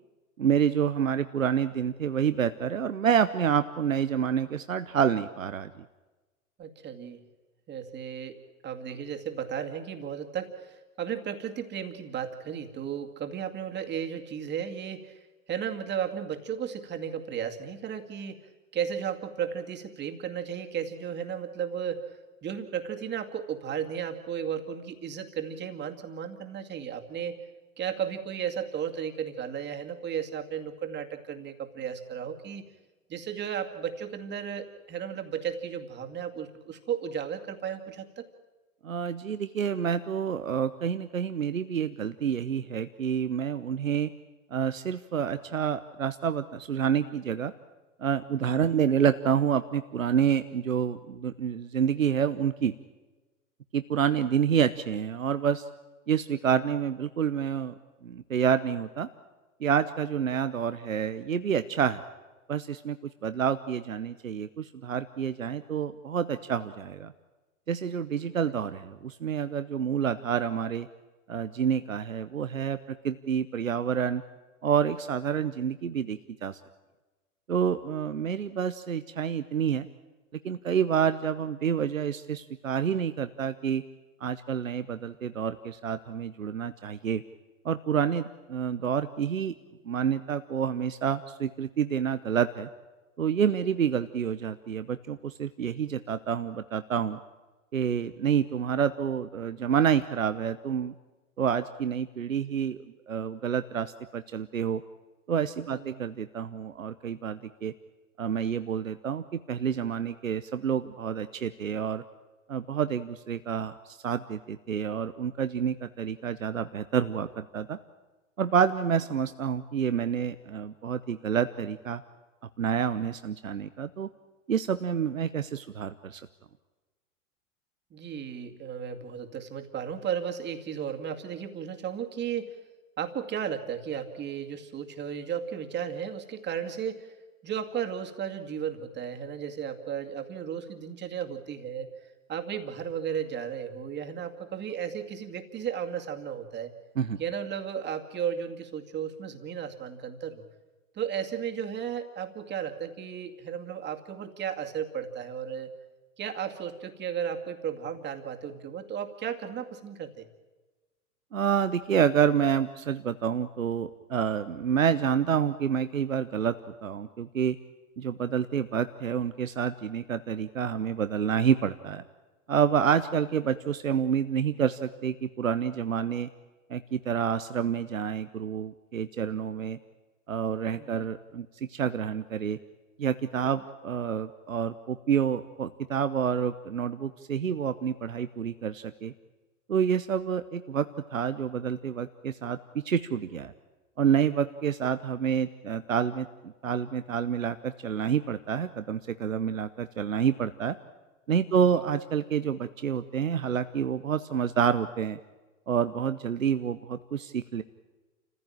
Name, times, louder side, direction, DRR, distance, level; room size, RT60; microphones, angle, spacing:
voice 1, 0.4-5.7 38.8-44.1 44.5-47.5 48.0-52.7 53.7-55.7 56.1-57.7 58.0-59.1 59.6-62.0 62.5-63.0 63.2-67.1 67.7-70.9 71.3-72.8 73.0-74.2 74.6-76.6 77.5-79.9 80.4-83.8 84.2-87.2 87.6-89.5 89.8-92.7 93.2-97.2 97.7-100.9 101.4-102.8 103.1-104.8 105.3-107.7 108.2-112.0 112.5-117.8 118.4-122.0 122.6-124.1 124.5-126.2 147.0-147.2 161.3-166.6 166.8-167.6 168.0-172.0 172.5-176.3 176.7-179.8 180.3-182.6 183.0-189.1 189.7-193.5 194.0-200.8 201.3-205.2 205.7-207.6, right 8 dB, 80° right, 12 dB, 0.9 m, -28 dB
voice 2, 6.6-7.3 7.7-15.2 15.5-18.5 18.7-22.1 22.4-27.4 27.8-32.6 33.1-38.3 53.9-54.2 68.5-68.6 105.7-106.0 127.9-132.6 133.0-137.1 137.4-146.7 147.2-150.4 151.0-155.8 156.2-160.3 180.7-181.1 183.4-183.6 201.5-201.7, right 8 dB, 25° right, 4 dB, 2.3 m, -34 dB
29.0 x 15.0 x 8.8 m, 1.2 s
figure-of-eight pair, 95°, 40 cm